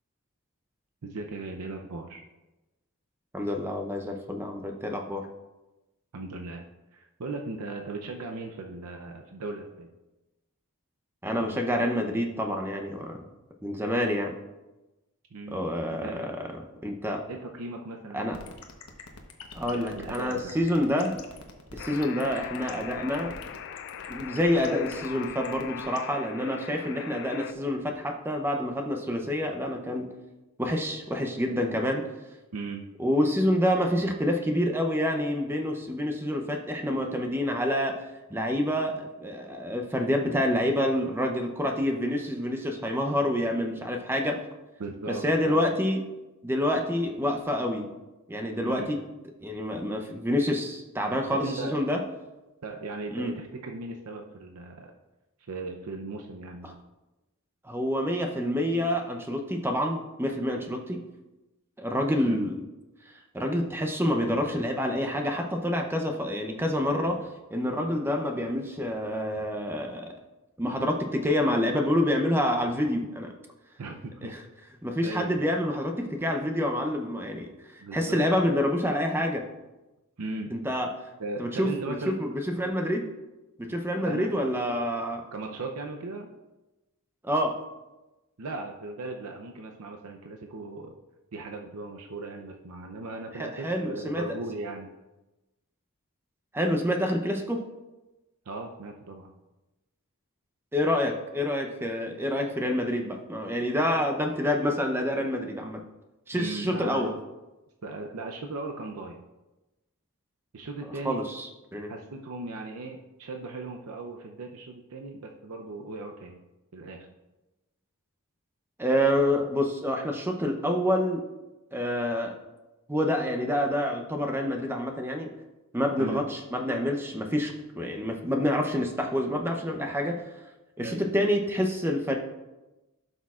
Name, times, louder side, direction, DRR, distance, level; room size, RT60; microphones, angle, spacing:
voice 1, 1.0-2.2 6.1-6.6 6.9-9.9 15.3-15.6 15.9-16.3 17.3-18.5 19.6-20.6 32.5-32.9 44.8-45.6 48.6-48.9 51.3-51.8 52.6-54.9 55.5-56.7 62.2-62.4 73.8-74.3 75.0-75.4 77.8-78.3 80.2-80.6 81.2-82.2 84.0-84.3 85.3-86.3 88.4-91.0 91.3-94.9 98.5-99.3 106.3-107.2 107.8-109.2 110.5-111.3 111.9-116.4 116.7-117.1 126.0-126.2 130.8-131.1, right 3 dB, 80° right, 3 dB, 0.6 m, -37 dB
voice 2, 3.3-5.3 11.2-13.2 13.6-14.3 15.5-16.5 16.8-17.2 18.1-18.4 19.5-21.2 21.7-23.3 24.1-30.1 30.6-32.1 33.0-44.4 45.1-46.1 46.4-47.9 48.3-49.0 49.4-52.0 53.1-53.3 56.6-56.7 57.6-61.0 61.8-62.6 63.3-70.1 70.6-73.3 74.2-74.4 74.8-77.5 77.7-79.5 80.5-80.9 81.4-81.7 82.1-83.1 83.6-85.2 87.2-87.6 93.3-94.3 96.5-97.6 100.7-105.8 106.3-107.1 111.0-111.9 118.8-121.3 121.7-122.4 122.9-125.3 125.7-130.3 130.8-132.1, left 1 dB, 10° right, 3 dB, 0.6 m, -27 dB
sound 1, 18.3-26.0, left 4 dB, 75° left, 1.0 m, -45 dB
Alarm, 21.8-27.5, left 9 dB, 55° left, 0.4 m, -40 dB
11.5 x 6.3 x 2.4 m, 1.0 s
head